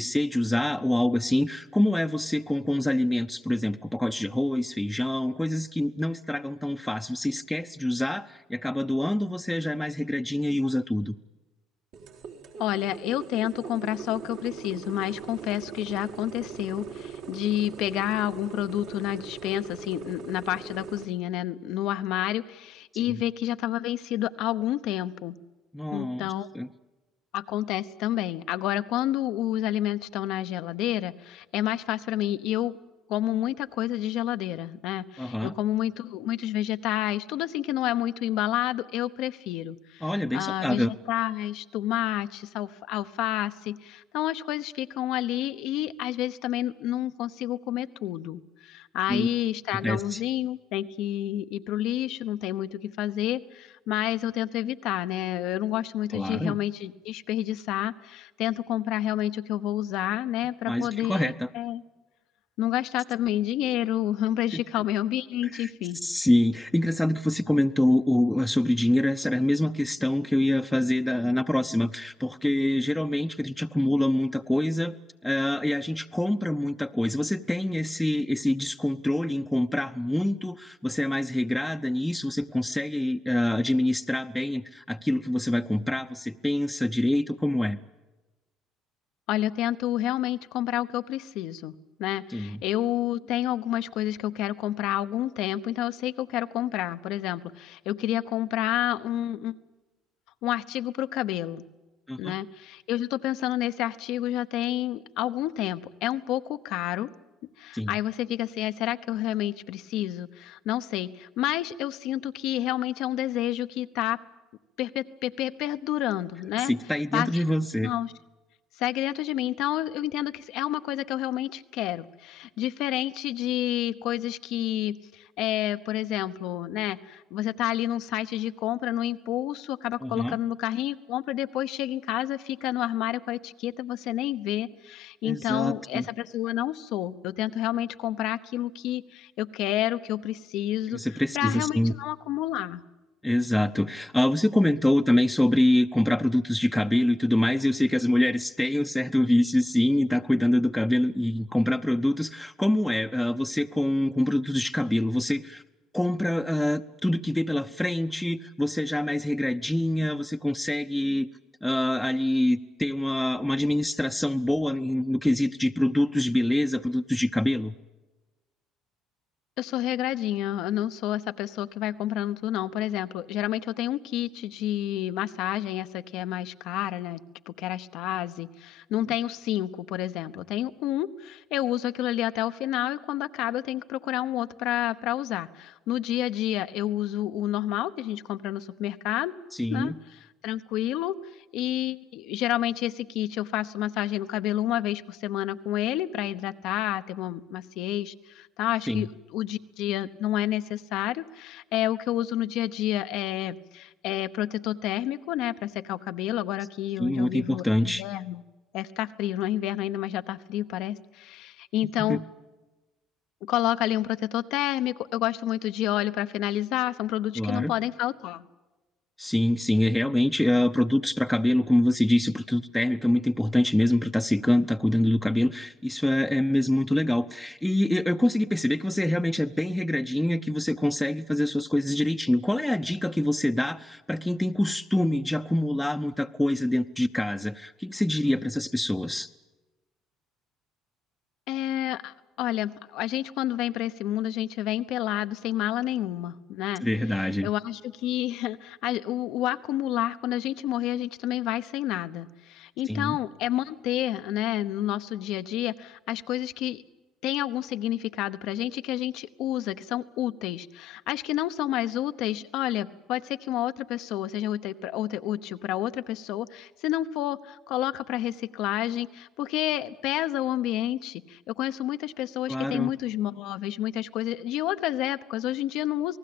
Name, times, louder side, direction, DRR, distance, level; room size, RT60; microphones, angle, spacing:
voice 1, 0.0-11.1 23.0-23.2 25.7-26.7 35.2-35.5 40.0-40.9 49.1-49.3 49.8-50.2 56.1-56.6 60.7-61.5 64.5-64.6 65.5-65.7 66.0-75.0 75.2-87.8 92.3-92.6 102.1-102.4 107.7-107.9 116.6-117.9 130.0-130.4 135.2-136.1 140.9-141.9 143.2-155.6 155.9-161.3 161.6-167.7 189.6-190.0 198.9-199.0 207.0-208.0 212.0-212.2 217.4-217.7 219.2-239.3 246.8-247.5 252.9-253.2 272.5-272.9, left 1 dB, 5° left, 4 dB, 0.8 m, -25 dB
sound 1, 11.9-21.1, right 6 dB, 75° right, 3.9 m, -41 dB
voice 2, 12.6-25.3 25.9-26.5 27.3-32.7 33.1-61.8 62.6-66.0 89.3-99.6 100.4-101.6 102.2-107.1 107.6-114.2 114.8-116.7 117.1-117.3 117.8-118.1 118.8-141.0 141.3-142.8 169.6-177.2 177.5-189.4 189.7-191.1 191.5-208.4 208.7-212.2 213.4-218.5 241.5-246.8 247.4-256.8 257.2-276.2, left 13 dB, 75° left, 11 dB, 1.0 m, -29 dB
28.5 x 19.0 x 8.7 m, 1.2 s
supercardioid pair, 85°, 0 cm